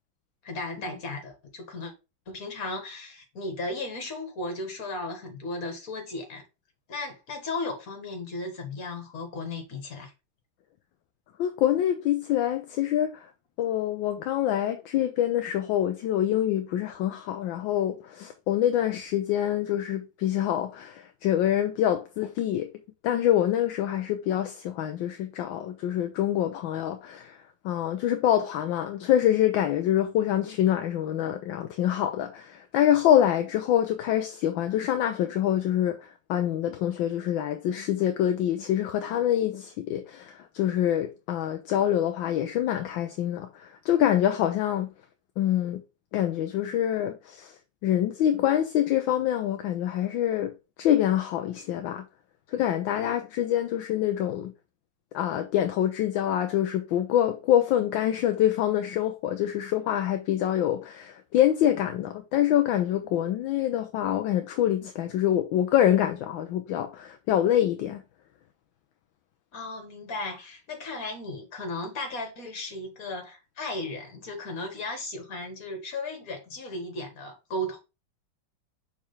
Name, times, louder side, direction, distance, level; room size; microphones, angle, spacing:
voice 1, 0.4-1.9 2.3-6.4 6.9-10.1 69.5-77.8, left 2 dB, 45° left, 2.2 m, -35 dB
voice 2, 11.4-13.3 13.6-22.7 23.0-27.4 27.6-44.9 45.4-45.8 46.1-47.5 47.8-52.0 52.5-54.5 55.1-68.0, left 11 dB, 75° left, 1.4 m, -25 dB
6.5 x 4.4 x 3.3 m
omnidirectional pair, 2.2 m